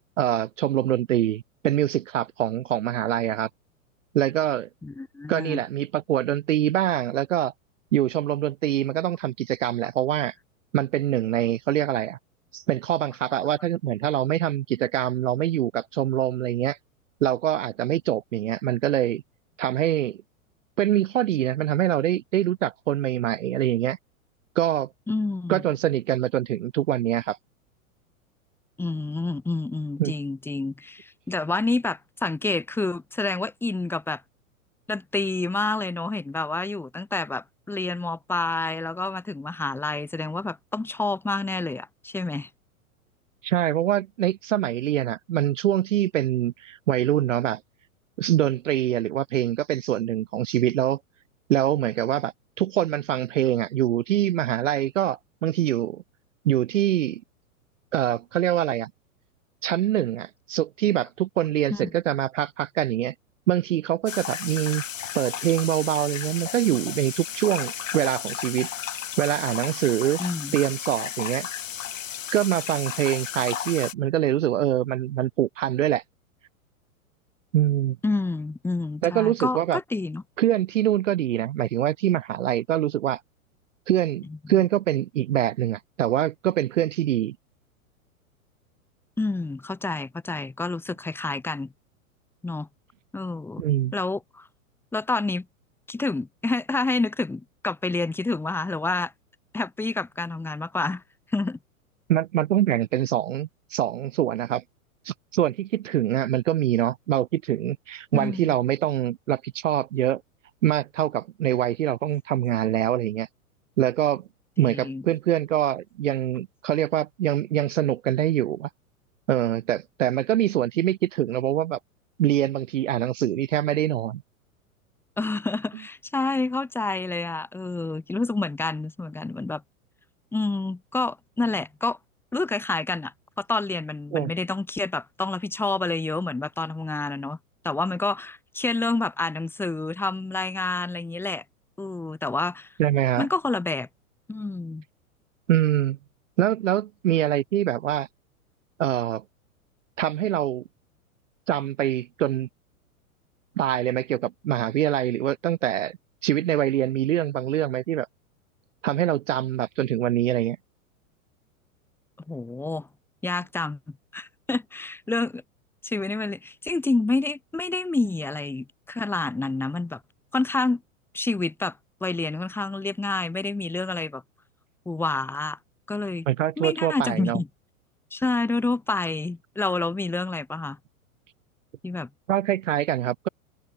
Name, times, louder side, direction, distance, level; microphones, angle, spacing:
voice 1, 0.2-3.5 4.1-4.7 5.3-7.5 7.9-10.3 10.7-12.2 12.5-16.8 17.2-19.2 19.6-20.2 20.8-24.0 24.6-24.9 25.5-27.4 30.0-30.1 43.4-47.6 48.2-51.0 51.5-52.3 52.6-56.0 56.4-57.2 57.9-58.9 59.6-63.1 63.5-64.8 65.1-68.7 69.2-70.2 70.5-71.5 72.3-76.0 77.5-78.0 79.0-79.8 80.4-83.2 83.9-87.4 93.6-93.9 102.1-104.6 105.0-110.2 110.6-113.3 113.8-114.2 114.6-118.7 119.3-121.8 122.2-124.2 134.1-134.3 142.8-143.3 145.5-146.0 146.4-148.1 148.8-149.2 150.0-150.6 151.5-152.5 153.6-156.0 156.2-158.1 158.8-160.6 176.3-177.4 182.3-183.3, right 12 dB, 60° right, 0.5 m, -24 dB
voice 2, 4.8-5.6 25.1-25.6 28.8-34.2 34.9-42.5 61.7-61.9 70.2-70.5 78.0-80.2 84.3-84.6 89.2-91.7 92.4-92.7 93.1-93.6 93.9-94.5 94.9-95.5 95.9-99.1 99.5-101.0 101.3-101.6 108.1-108.5 114.6-115.0 125.2-129.6 130.3-132.0 132.3-137.4 137.6-141.4 141.8-142.7 143.2-143.9 144.3-144.8 153.7-153.8 162.3-162.9 163.2-165.4 165.8-170.0 170.3-170.8 171.1-171.8 172.0-174.2 174.8-175.6 175.9-176.3 176.6-177.5 178.1-180.8 181.8-182.1, left 3 dB, 5° left, 1.3 m, -28 dB
sound 1, 64.1-73.9, left 9 dB, 60° left, 2.2 m, -34 dB
figure-of-eight pair, 100°, 43 cm